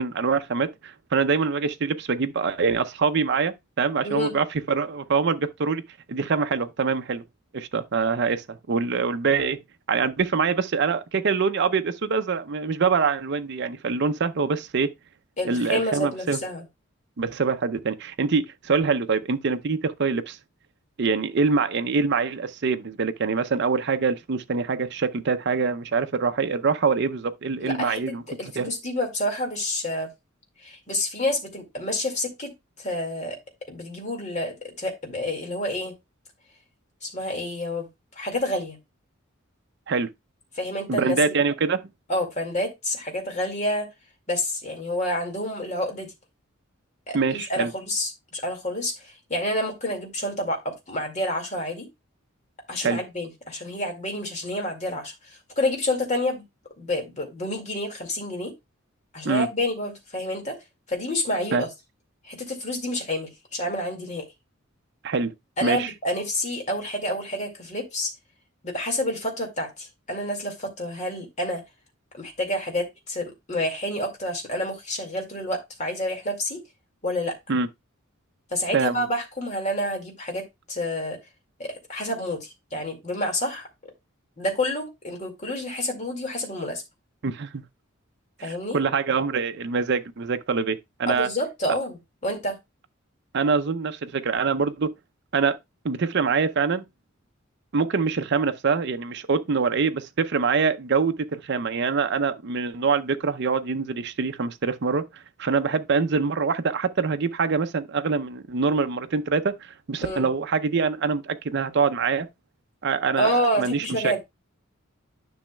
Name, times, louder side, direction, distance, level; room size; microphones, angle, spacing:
voice 1, 0.0-5.8 6.1-7.2 7.5-9.6 9.9-14.9 15.4-16.4 17.2-20.4 21.0-28.2 28.6-28.7 39.9-40.1 40.9-41.8 47.1-47.7 52.8-53.0 59.2-59.5 61.5-61.6 65.0-65.3 65.6-65.9 77.5-77.7 78.7-79.1 87.2-87.6 88.4-91.3 91.7-91.8 93.3-94.9 95.3-95.6 95.8-96.8 97.7-112.3 112.8-113.3 113.6-114.1, right 5 dB, 55° right, 0.6 m, -24 dB
voice 2, 4.0-4.4 15.4-16.6 27.6-30.1 30.6-32.5 32.8-33.4 33.7-35.9 37.0-37.9 38.1-38.8 40.6-41.2 42.1-43.9 44.3-46.1 47.1-51.9 52.7-55.1 55.6-56.4 56.8-58.5 59.1-60.6 60.9-61.7 62.2-64.3 65.6-68.1 68.6-71.6 72.2-76.6 77.0-77.4 78.5-81.2 81.6-83.7 84.4-86.8 88.4-88.8 91.1-92.6 110.0-110.3 113.2-114.2, left 1 dB, 35° left, 2.1 m, -28 dB
10.5 x 6.1 x 2.3 m
head